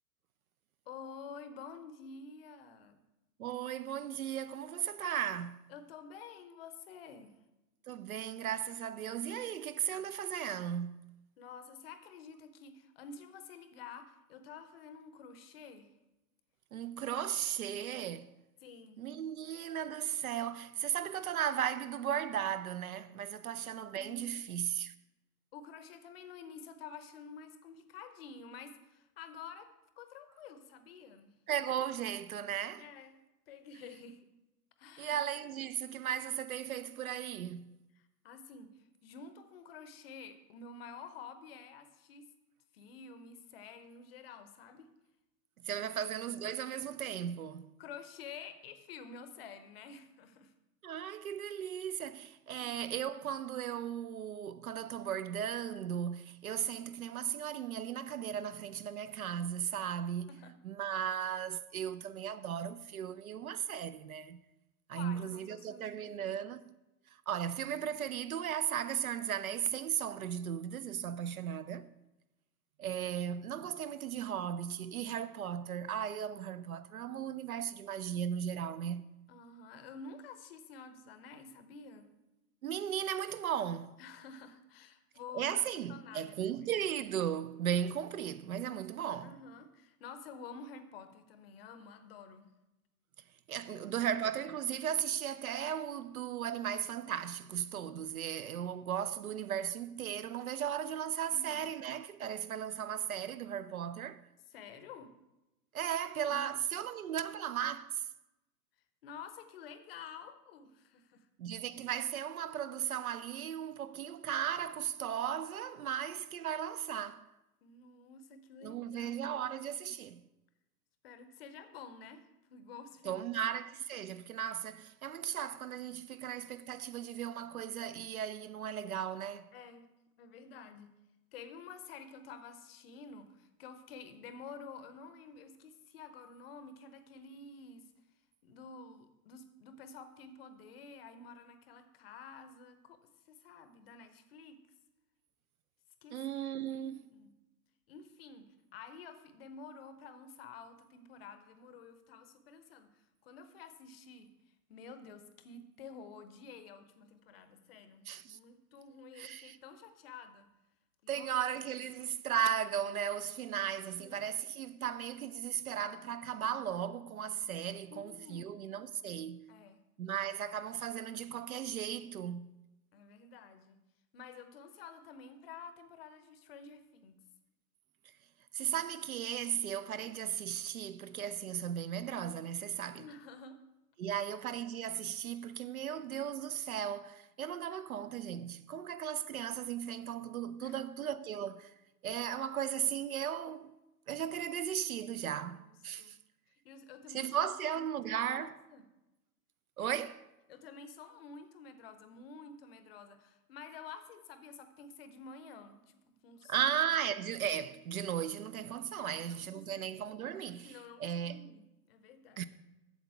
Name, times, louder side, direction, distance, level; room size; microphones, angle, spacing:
voice 1, 0.9-3.0 5.7-7.4 9.9-10.0 11.4-15.9 18.6-19.0 23.9-24.5 25.5-29.7 30.0-31.4 32.8-34.2 34.8-35.2 38.0-42.3 42.7-44.9 45.8-45.9 47.8-50.5 52.6-52.8 60.3-60.6 64.9-66.4 79.3-82.1 84.0-85.6 85.9-86.4 86.6-86.7 89.2-92.5 93.6-94.0 101.3-101.7 104.5-105.1 106.3-106.5 106.8-107.0 109.0-111.3 115.9-116.0 117.6-119.9 121.0-123.4 129.5-129.9 130.2-130.9 131.3-137.9 138.4-143.0 143.3-144.6 146.0-146.2 146.8-147.3 147.9-160.5 161.0-161.3 161.7-161.8 163.9-164.3 167.9-168.6 169.5-169.8 172.9-173.8 174.1-177.2 183.0-183.6 184.1-184.2 190.6-190.8 195.2-196.2 196.6-197.5 197.9-198.0 198.4-198.8 200.5-206.7 209.0-209.9 210.3-212.5, left 5 dB, 40° left, 0.7 m, -50 dB
voice 2, 3.4-5.7 7.9-11.1 16.7-18.3 19.0-24.9 31.5-32.8 35.0-37.7 45.6-47.7 50.8-60.4 60.6-64.4 64.9-66.7 67.3-71.9 72.8-79.1 82.6-84.0 85.3-89.3 93.5-104.2 105.7-108.0 111.4-117.3 118.6-120.2 123.0-129.5 146.1-147.1 158.1-158.4 159.2-159.6 161.1-169.5 170.0-172.5 178.5-183.1 184.0-191.7 192.0-193.7 194.1-196.2 197.1-198.5 199.8-200.2 206.5-210.7 211.0-211.5 212.4-212.5, right 9 dB, 60° right, 0.5 m, -36 dB
8.0 x 7.2 x 4.7 m
figure-of-eight pair, 115°, 49 cm